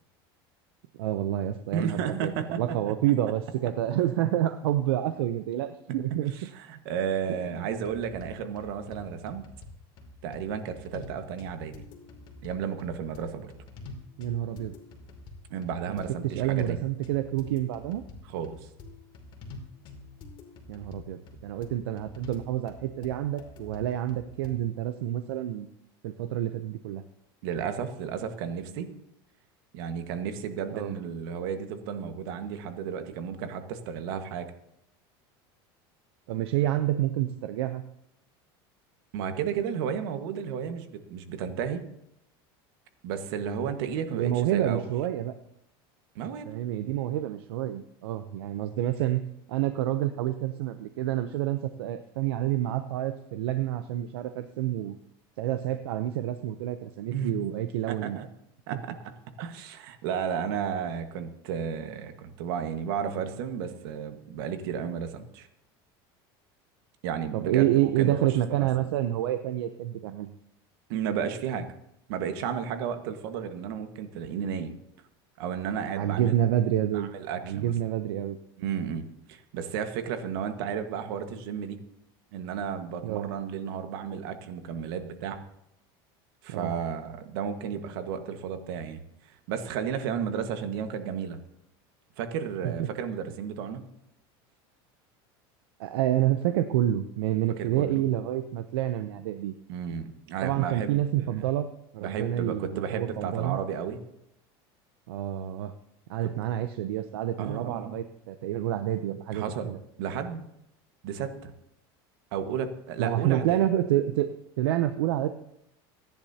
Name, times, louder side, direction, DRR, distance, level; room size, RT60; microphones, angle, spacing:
voice 1, 1.0-6.3 7.4-7.7 14.2-14.7 15.9-18.0 20.7-25.7 26.0-27.0 30.7-30.9 36.3-37.8 44.1-45.3 46.5-49.2 49.5-55.0 55.4-58.2 67.3-70.3 75.9-77.1 77.4-78.4 83.0-83.3 86.5-86.7 92.6-92.9 95.8-99.5 100.4-103.6 105.1-105.7 106.1-109.8 113.0-114.3 114.6-115.3, right 12 dB, 90° right, 10 dB, 0.7 m, -28 dB
voice 2, 1.7-2.6 5.9-6.0 6.3-9.4 10.2-11.8 12.4-13.5 15.5-16.8 18.3-18.6 27.4-28.9 29.7-34.5 39.1-41.8 43.0-44.8 46.1-46.5 57.1-57.3 57.9-58.2 58.7-59.0 59.4-65.5 67.0-67.7 68.0-68.9 70.9-71.7 72.1-74.8 75.4-76.3 76.9-77.7 78.6-81.8 82.3-85.4 86.4-89.0 89.3-91.4 92.2-93.8 97.6-98.0 99.7-101.5 102.0-104.0 107.4-108.0 109.3-109.7 110.0-110.5 111.0-111.5 112.3-113.6, right 7 dB, 75° right, 7 dB, 1.6 m, -33 dB
sound 1, 7.9-8.3 8.6-9.0 9.3-9.7 10.0-10.4 10.7-11.1 11.4-24.5, left 3 dB, 45° left, 2.7 m, -47 dB
25.5 x 10.5 x 2.8 m, 0.78 s
supercardioid pair, 135°, 13 cm